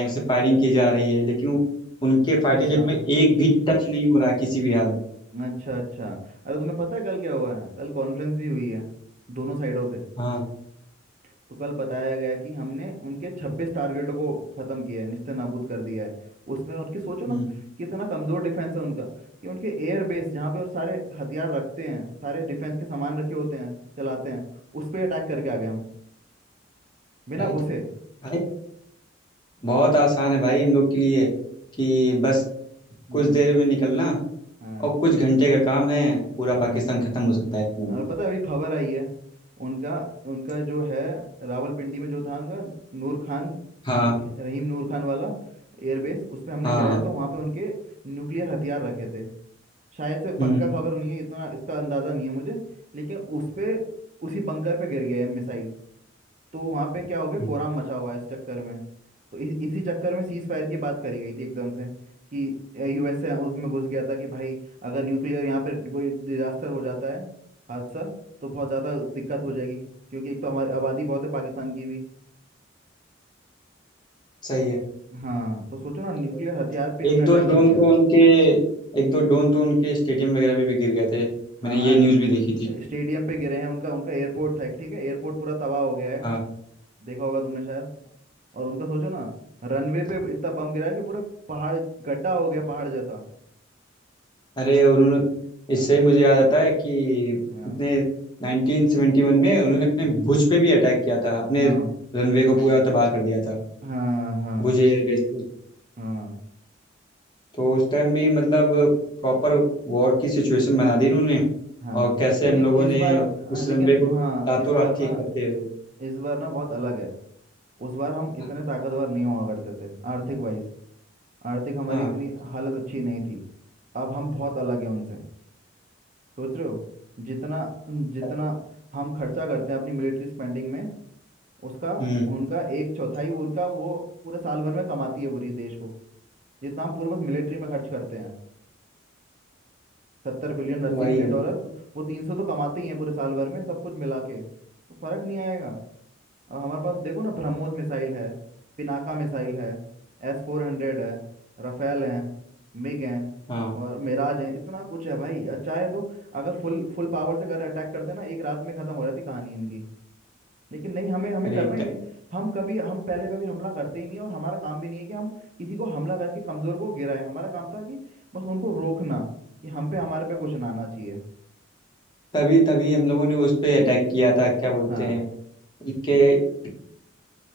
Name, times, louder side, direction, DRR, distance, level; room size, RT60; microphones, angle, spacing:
voice 1, 0.0-1.6 2.0-5.0 10.2-10.4 17.3-17.4 27.4-27.5 28.2-28.4 29.6-31.3 31.8-32.4 33.1-34.2 34.8-37.9 43.9-44.1 46.6-47.0 50.4-50.6 74.4-74.8 76.3-76.4 77.0-78.6 78.9-81.2 81.6-82.7 86.2-86.4 94.6-95.2 95.7-97.4 97.8-98.0 98.4-101.7 102.1-103.6 104.6-105.4 107.6-108.9 109.2-111.4 111.9-113.2 113.7-114.1 114.5-115.1 115.3-115.6 121.9-122.1 132.0-132.2 140.9-141.3 153.5-153.7 161.4-161.6 172.3-175.2 175.8-176.4, right 1 dB, 25° left, -1 dB, 1.0 m, -20 dB
voice 2, 2.5-3.0 5.3-6.2 6.4-8.9 9.3-10.0 11.6-16.1 16.5-17.4 17.8-19.1 19.4-24.4 24.7-25.8 27.3-27.9 33.1-33.4 34.6-34.9 36.5-36.9 37.9-39.1 39.6-43.6 44.0-45.3 45.8-47.7 48.0-49.3 49.9-52.6 52.9-53.8 54.2-55.7 56.5-58.8 59.3-61.9 62.3-64.6 64.8-67.3 67.7-68.1 68.4-72.0 75.1-77.9 81.6-82.0 82.6-86.3 87.0-87.9 88.5-89.3 89.6-91.2 91.5-93.2 97.5-97.9 100.0-100.1 101.6-101.9 103.8-104.7 106.0-106.4 111.8-112.1 112.4-115.2 116.0-117.1 117.8-120.6 121.4-123.4 123.9-125.2 126.4-126.8 127.2-128.6 128.9-130.9 131.6-135.9 136.6-138.3 140.2-141.6 141.9-144.5 145.0-145.8 146.5-148.4 148.8-149.8 150.2-151.2 151.6-152.3 152.7-153.3 153.7-156.0 156.3-159.9 160.7-162.0 162.3-165.3 165.6-168.0 168.3-169.3 169.6-171.2 174.9-175.2, right 1 dB, 40° right, 2 dB, 0.7 m, -29 dB
4.8 x 2.4 x 2.9 m, 0.68 s
head